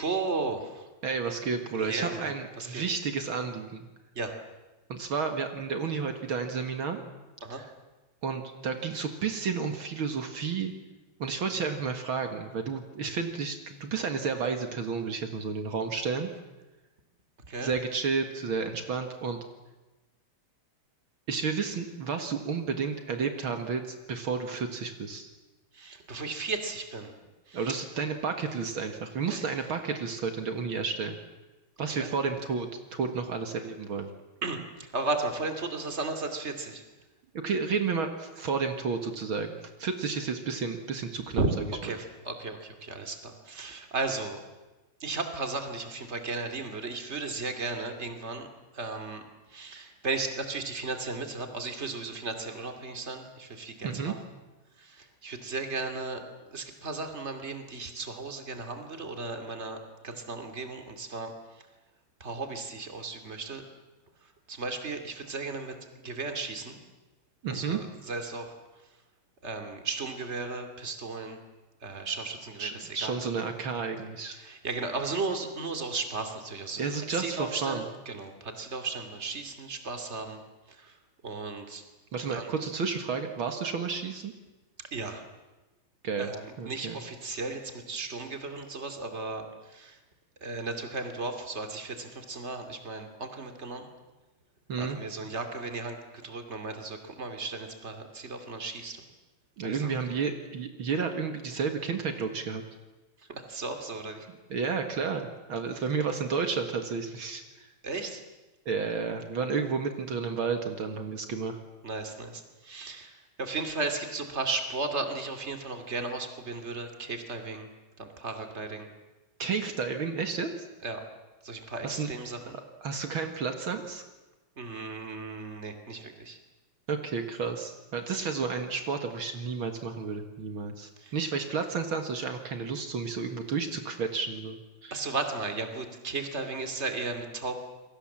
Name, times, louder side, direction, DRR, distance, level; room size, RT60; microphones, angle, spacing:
voice 1, 0.0-0.9 1.7-2.8 4.1-4.4 7.4-7.6 17.5-17.7 25.7-27.1 27.5-27.8 29.2-29.6 31.9-32.1 34.4-36.8 41.3-41.5 41.8-44.4 45.0-48.5 48.7-54.2 54.8-56.2 56.5-59.8 60.0-61.6 62.2-63.6 64.2-66.8 67.5-68.6 69.4-71.4 71.8-73.2 74.2-80.4 80.7-81.0 81.2-81.8 82.3-82.6 84.9-85.2 86.2-90.0 90.4-93.9 94.8-96.0 96.2-99.0 99.6-99.9 103.3-104.3 105.7-105.8 107.8-108.2 111.8-117.7 118.0-118.9 120.8-121.0 121.4-122.6 124.6-126.4 128.2-128.3 131.0-131.2 134.9-137.5, right 3 dB, 30° right, 6 dB, 2.9 m, -35 dB
voice 2, 1.0-3.9 4.9-7.1 7.5-7.7 8.2-10.7 11.2-16.3 17.6-19.4 21.3-25.3 27.5-31.2 31.8-34.1 37.3-41.4 53.8-54.1 67.4-67.8 72.6-74.4 76.8-77.8 82.1-84.3 86.0-86.3 86.6-87.0 94.7-95.0 99.6-102.6 104.5-107.7 108.7-111.6 119.4-120.5 121.8-122.1 122.8-124.0 126.9-135.0, right 5 dB, 70° right, 6 dB, 2.5 m, -31 dB
28.5 x 23.0 x 7.4 m, 1.1 s
omnidirectional pair, 2.4 m